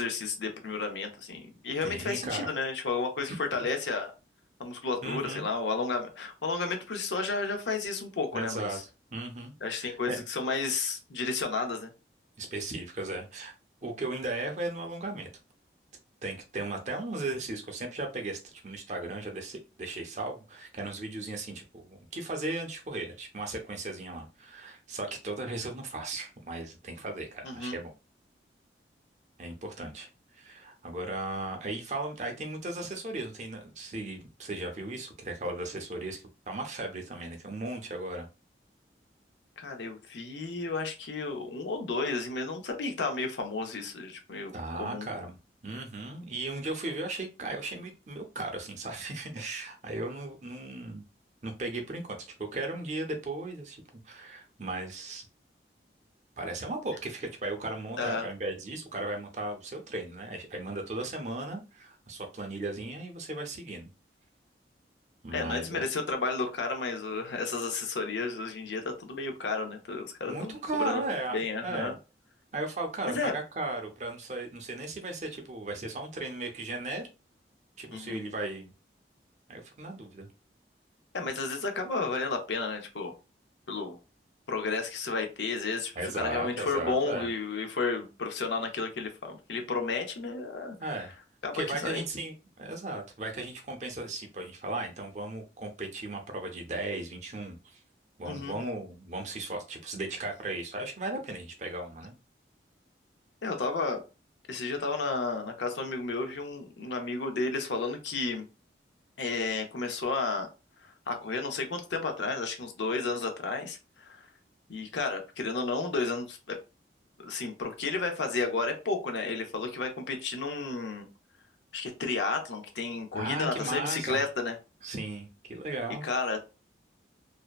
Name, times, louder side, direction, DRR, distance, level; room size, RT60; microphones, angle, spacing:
voice 1, 0.0-4.1 4.6-8.8 9.6-11.9 13.8-13.9 27.4-27.7 39.6-45.1 58.0-58.3 65.3-71.0 71.3-72.0 73.1-73.4 77.9-78.2 81.1-83.1 83.7-84.0 84.5-90.8 91.4-92.0 98.2-98.6 103.4-104.0 104.5-108.5 109.2-110.5 110.8-113.8 114.1-114.2 114.7-116.6 117.2-121.1 121.7-124.6 126.0-126.4, left 4 dB, 85° left, 5 dB, 0.6 m, -32 dB
voice 2, 1.8-2.5 3.6-3.7 5.0-5.4 8.3-8.8 9.1-10.2 12.4-13.5 13.8-15.3 16.2-27.9 29.4-38.3 44.5-45.4 45.6-51.0 51.4-55.2 56.4-63.9 65.2-65.8 70.3-71.9 72.5-77.1 77.8-78.7 79.5-80.3 86.0-87.3 90.8-91.1 91.5-97.8 98.2-102.1 123.1-124.2 124.8-126.0, right 2 dB, 40° right, 3 dB, 0.5 m, -36 dB
2.6 x 2.1 x 2.2 m, 0.30 s
head